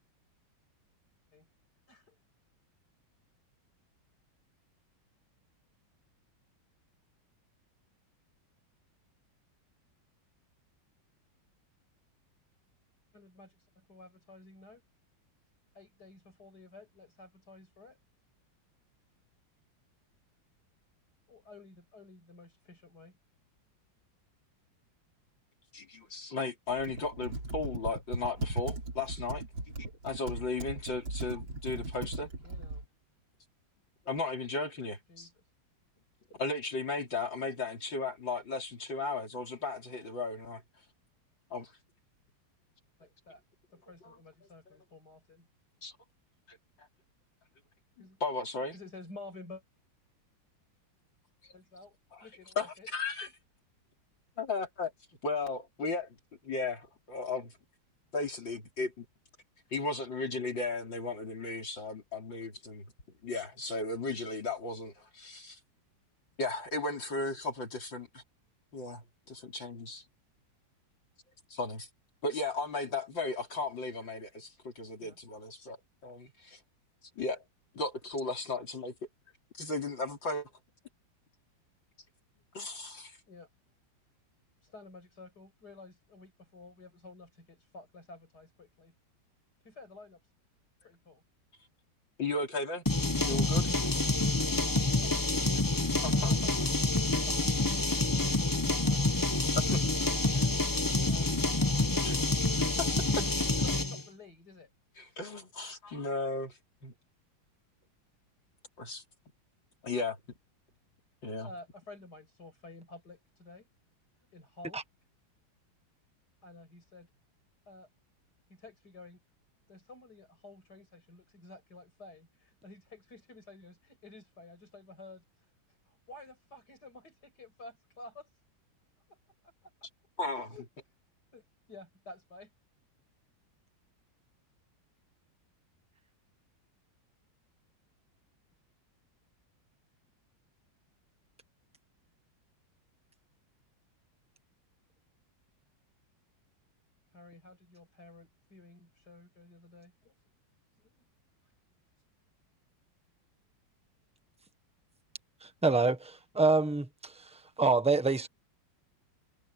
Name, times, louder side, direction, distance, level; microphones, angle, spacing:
voice 1, 13.1-14.8 15.7-18.0 21.3-23.1 32.4-32.8 35.1-35.3 43.0-43.4 43.7-45.5 48.0-48.2 48.7-49.6 51.5-52.9 53.2-53.3 75.0-75.2 83.3-83.5 84.6-88.9 89.6-90.2 90.8-91.2 93.3-93.4 95.0-95.5 99.7-101.3 103.4-104.7 111.4-113.7 114.3-114.8 116.4-117.1 117.7-117.9 118.5-119.2 119.7-125.2 125.9-128.3 129.1-129.2 129.6-129.7 130.3-130.7 131.3-132.5 147.1-150.1, left 2 dB, 55° left, 6.6 m, -52 dB
voice 2, 25.7-29.4 30.0-32.3 34.1-35.3 36.3-40.6 41.5-41.7 44.0-44.2 45.8-45.9 46.5-46.6 48.0-48.8 52.1-52.3 52.6-53.3 54.4-54.9 55.2-56.1 56.4-57.6 58.1-59.1 59.7-62.8 63.2-65.6 66.4-68.2 68.7-70.0 71.5-71.9 72.2-75.8 76.0-76.6 77.2-77.4 77.7-78.9 79.5-80.5 82.5-83.2 92.2-92.8 93.2-93.6 96.0-96.3 99.6-99.8 101.3-101.4 102.0-102.3 102.6-102.9 103.2-103.3 105.0-106.9 108.8-109.0 109.8-110.2 111.2-111.5 130.2-130.5, left 3 dB, 70° left, 4.5 m, -35 dB
Computer keyboard, 26.7-32.8, right 1 dB, 70° right, 5.9 m, -38 dB
sound 1, 92.9-104.0, left 2 dB, 20° left, 0.6 m, -28 dB
voice 3, 155.4-157.1 157.6-158.3, right 3 dB, 5° right, 1.0 m, -26 dB
omnidirectional pair, 2.1 m